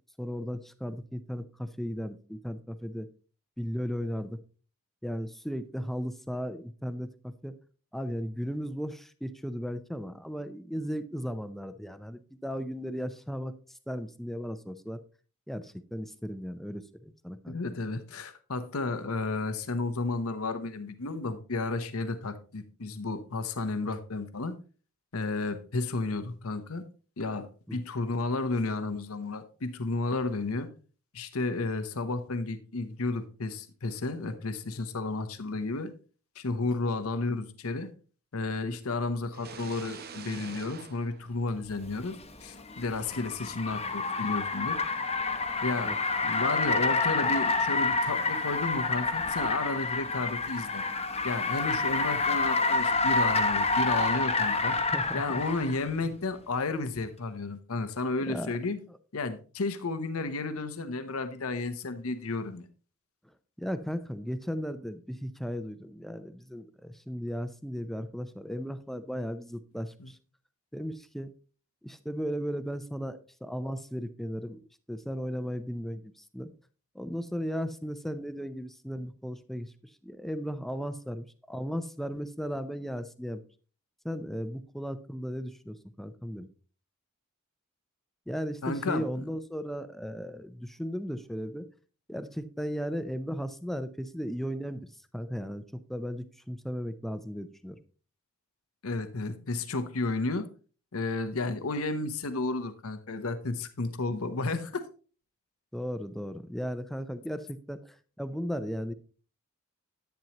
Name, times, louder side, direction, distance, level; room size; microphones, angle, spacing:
voice 1, 0.2-3.1 3.6-4.4 5.0-7.5 7.9-13.5 13.9-15.0 15.5-17.6 27.7-27.8 45.8-46.0 54.9-55.4 58.3-58.5 63.6-70.2 70.7-71.3 71.8-74.6 74.9-76.5 76.9-79.7 80.0-83.4 84.0-86.5 88.3-91.7 92.1-97.8 105.7-108.9, equal, ahead, 0.5 m, -36 dB
voice 2, 17.5-24.6 25.1-26.8 27.2-30.7 31.1-35.9 36.4-37.9 38.3-44.8 45.6-45.9 46.2-50.8 51.2-54.8 55.1-58.8 59.1-62.7 70.0-70.1 88.6-89.2 98.8-100.5 100.9-104.9, left 3 dB, 80° left, 0.8 m, -32 dB
sound 1, 39.3-42.1, right 5 dB, 45° right, 0.8 m, -46 dB
Car, 41.9-55.8, left 3 dB, 30° left, 0.9 m, -28 dB
10.5 x 9.3 x 2.9 m
head